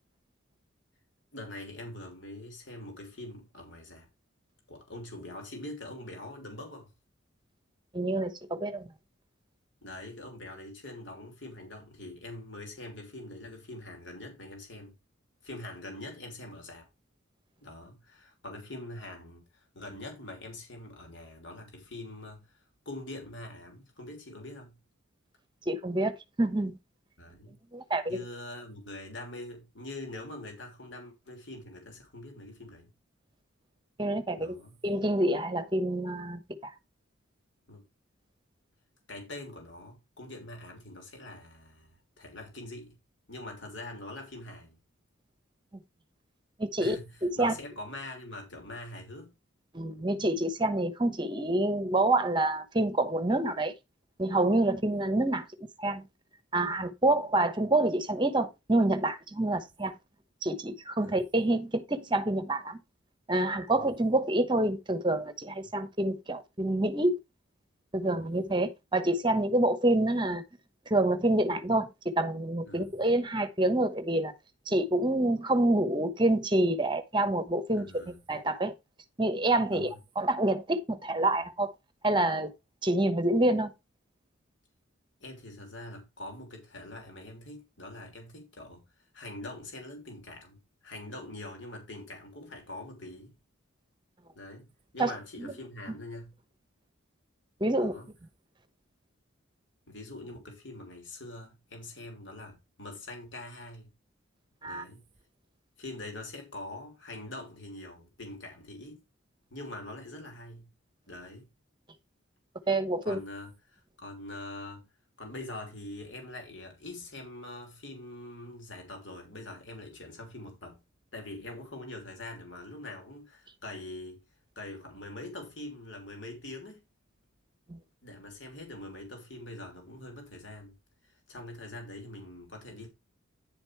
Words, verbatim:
Đợt này thì em vừa mới xem một cái phim ở ngoài rạp của ông chủ béo. Chị biết cái ông béo đấm bốc không? Hình như là chị có biết không này. Đấy, cái ông béo đấy chuyên đóng phim hành động. Thì em mới xem cái phim đấy, là cái phim Hàn gần nhất mà em xem. Phim Hàn gần nhất em xem ở rạp. Đó. Còn cái phim Hàn gần nhất mà em xem ở nhà đó là cái phim ờ, Cung điện ma ám. Không biết chị có biết không? Chị không biết. Đấy. Nó kể về cái gì? Như một người đam mê, như nếu mà người ta không đam mê phim thì người ta sẽ không biết mấy cái phim đấy. Phim nó kể về cái gì? Đó. Phim kinh dị à, hay là phim uh, gì cả? Ừ. Cái tên của nó Cung điện ma ám thì nó sẽ là thể loại kinh dị, nhưng mà thật ra nó là phim hài. Như chị chị Nó xem. sẽ có ma nhưng mà kiểu ma hài hước. Ừ, như chị chị xem thì không chỉ bố bạn là phim của một nước nào đấy, nhưng hầu như là phim nước nào chị cũng xem. À, Hàn Quốc và Trung Quốc thì chị xem ít thôi, nhưng mà Nhật Bản thì chị không bao giờ xem. Chị chị không thấy cái, cái thích xem phim Nhật Bản lắm. À, Hàn Quốc và Trung Quốc thì ít thôi, thường thường là chị hay xem phim kiểu phim Mỹ, thường thường là như thế. Và chị xem những cái bộ phim đó là thường là phim điện ảnh thôi, chỉ tầm một tiếng rưỡi đến hai tiếng thôi, tại vì là chị cũng không đủ kiên trì để theo một bộ phim truyền hình dài tập ấy. Như em thì em có đặc biệt thích một thể loại nào không, hay là chỉ nhìn vào diễn viên thôi? Em thì thật ra là có một cái thể loại mà em thích, đó là em thích kiểu hành động xen lẫn tình cảm. Hành động nhiều nhưng mà tình cảm cũng phải có một tí. Đấy. Nhưng Cho mà chỉ là phim Hàn thôi nha. ví dụ. Đó. Ví dụ như một cái phim mà ngày xưa em xem đó là Mật danh ca hai. Đấy. Phim đấy nó sẽ có hành động thì nhiều, tình cảm thì ít, nhưng mà nó lại rất là hay. Đấy. Ok, bộ phim. Còn ờ, còn ờ, còn bây giờ thì em lại ít xem ờ, phim dài tập rồi. Bây giờ em lại chuyển sang phim một tập. Tại vì em cũng không có nhiều thời gian để mà lúc nào cũng cày cày khoảng mười mấy tập phim là mười mấy tiếng ấy. Để mà xem hết được mười mấy tập phim bây giờ nó cũng hơi mất thời gian. Trong cái thời gian đấy thì mình có thể đi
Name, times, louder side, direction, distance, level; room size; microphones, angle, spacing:
voice 1, 1.3-4.1 4.7-6.9 9.8-14.9 15.4-16.9 17.6-24.8 27.2-27.6 28.1-32.9 34.3-34.8 37.7-37.8 39.1-43.0 43.3-44.8 46.8-49.3 54.7-54.8 59.5-59.6 61.0-61.2 63.7-63.8 68.1-68.3 72.7-72.9 77.7-78.2 79.7-79.9 85.2-88.8 89.1-90.6 90.8-93.3 94.3-96.3 97.8-98.1 99.9-103.9 104.6-105.0 105.8-109.0 109.5-110.7 111.1-111.5 113.0-114.9 115.2-120.8 121.1-124.2 124.5-126.8 128.0-130.7 131.1-132.9, left 1 dB, 60° left, 3.1 m, -44 dB
voice 2, 7.9-8.9 25.7-26.8 27.7-28.2 34.0-34.6 34.8-36.7 46.6-47.0 47.2-47.5 49.7-53.7 54.2-55.4 55.8-56.0 56.5-59.9 60.4-62.8 63.3-67.2 67.9-70.4 70.9-74.3 74.7-78.7 79.2-79.9 80.2-81.7 82.0-82.5 82.8-83.7 95.0-95.1 95.4-95.5 97.6-97.9 104.6-104.8 112.7-113.2 127.7-127.8, right 1 dB, 20° right, 1.0 m, -27 dB
10.0 x 5.2 x 4.5 m
head